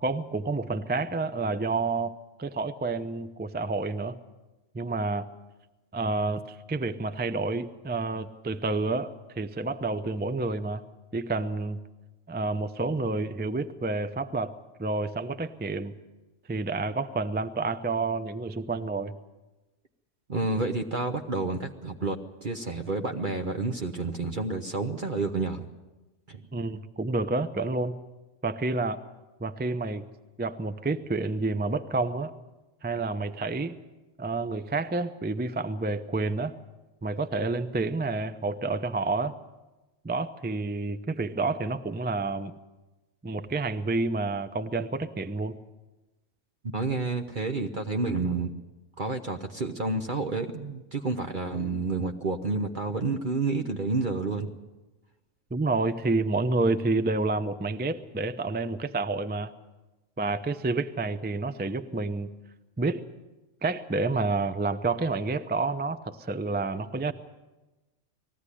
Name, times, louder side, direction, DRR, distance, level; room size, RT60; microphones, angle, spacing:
voice 1, 0.0-4.2 4.7-5.3 5.9-10.8 11.1-11.8 12.3-14.5 14.8-15.9 16.5-19.1 26.5-27.9 28.4-29.0 29.4-30.0 30.4-32.3 32.8-33.8 34.2-36.5 37.0-39.4 40.0-42.5 43.2-45.6 55.5-59.5 60.2-62.3 62.8-63.0 63.6-67.1, right 3 dB, 15° right, 11 dB, 0.3 m, -29 dB
voice 2, 20.3-25.7 26.3-26.4 46.7-48.5 49.0-54.5, right 3 dB, 40° right, 5 dB, 1.0 m, -30 dB
20.0 x 15.0 x 9.9 m, 1.1 s
omnidirectional pair, 1.4 m